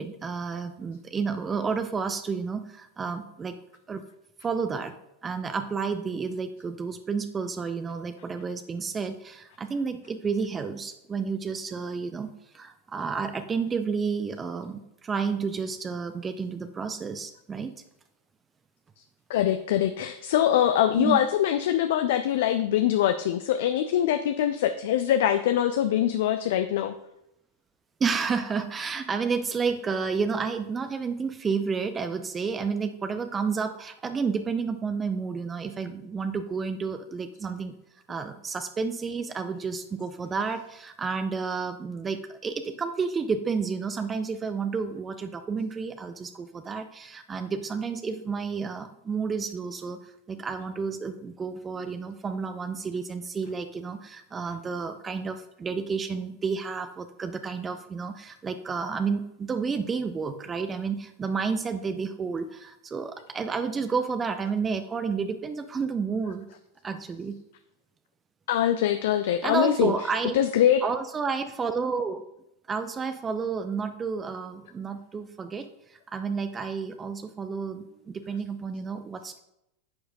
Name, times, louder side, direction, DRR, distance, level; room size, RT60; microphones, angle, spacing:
voice 1, 0.0-3.6 3.9-4.0 4.4-4.9 5.2-17.7 21.0-21.2 28.0-37.8 38.1-66.5 66.8-67.4 69.4-70.4 70.8-72.2 72.7-79.4, right 5 dB, 20° right, 9 dB, 0.6 m, -31 dB
voice 2, 19.3-26.9 68.5-69.9 70.3-70.8, left 11 dB, 55° left, 10 dB, 0.4 m, -23 dB
11.0 x 7.8 x 2.6 m, 0.85 s
figure-of-eight pair, 90°, 0 cm